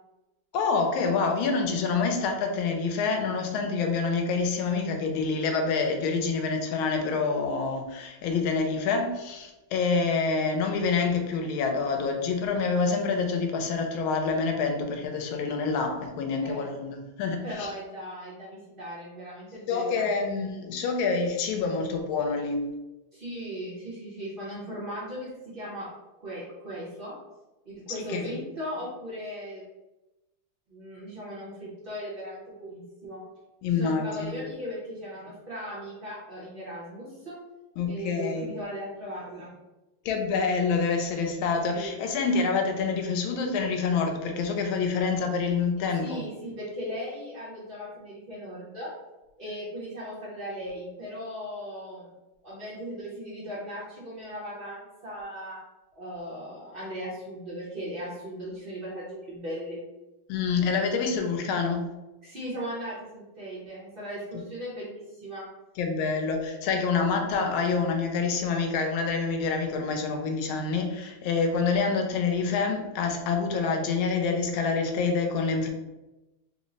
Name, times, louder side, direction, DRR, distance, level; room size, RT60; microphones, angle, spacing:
voice 1, 0.5-17.7 19.7-22.7 28.1-28.2 33.6-34.4 37.8-38.5 40.0-46.2 60.3-61.8 65.8-75.7, left 4 dB, 85° left, 4 dB, 1.4 m, -27 dB
voice 2, 17.4-20.1 23.1-25.9 26.2-27.2 27.6-29.6 30.7-33.2 33.7-37.4 37.8-39.5 41.7-42.0 46.0-48.9 49.4-52.1 52.4-55.6 56.0-59.8 62.2-65.5, equal, 60° right, -9 dB, 0.5 m, -38 dB
3.7 x 2.0 x 3.8 m, 1.0 s
omnidirectional pair, 2.3 m